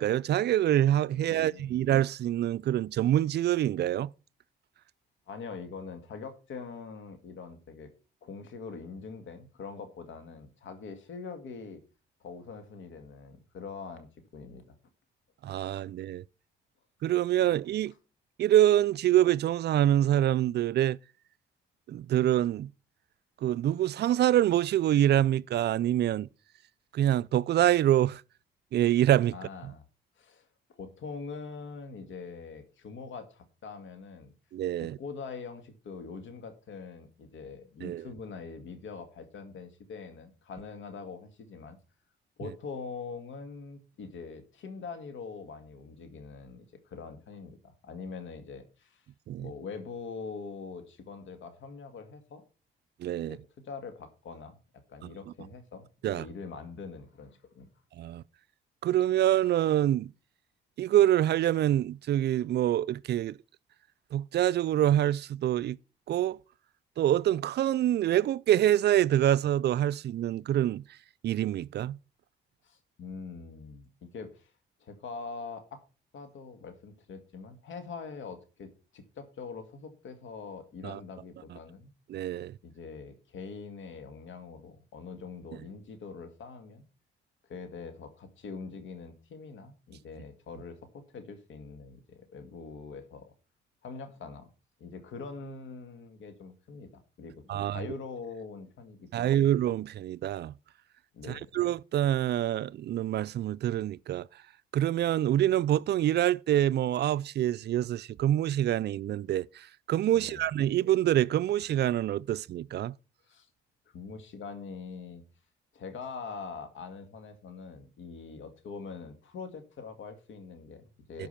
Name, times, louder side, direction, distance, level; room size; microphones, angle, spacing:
voice 1, 0.0-4.1 15.4-16.2 17.0-17.9 18.4-21.0 21.9-22.7 23.4-26.3 26.9-28.2 28.7-29.3 34.5-35.0 37.8-38.0 49.3-49.5 53.0-53.4 55.0-55.1 56.0-56.2 58.0-58.2 58.8-60.1 60.8-63.4 64.1-65.8 66.1-66.4 67.0-70.8 71.2-72.0 80.8-81.0 82.1-82.5 97.5-97.8 99.1-100.5 101.3-104.3 104.7-112.9, right 12 dB, 55° right, 0.4 m, -26 dB
voice 2, 1.2-1.9 5.3-7.9 8.2-11.8 12.2-14.7 17.4-17.5 29.3-29.8 30.2-34.3 34.8-41.8 42.4-49.0 49.4-52.4 53.3-57.7 72.6-74.5 74.8-75.8 76.1-81.9 82.6-86.8 87.5-93.3 93.8-94.5 94.8-96.9 97.2-99.5 101.1-101.5 110.1-110.4 113.3-113.5 113.9-115.2 115.7-121.3, left 5 dB, 75° left, 2.1 m, -43 dB
12.0 x 5.4 x 5.8 m
cardioid pair, 90°, 20 cm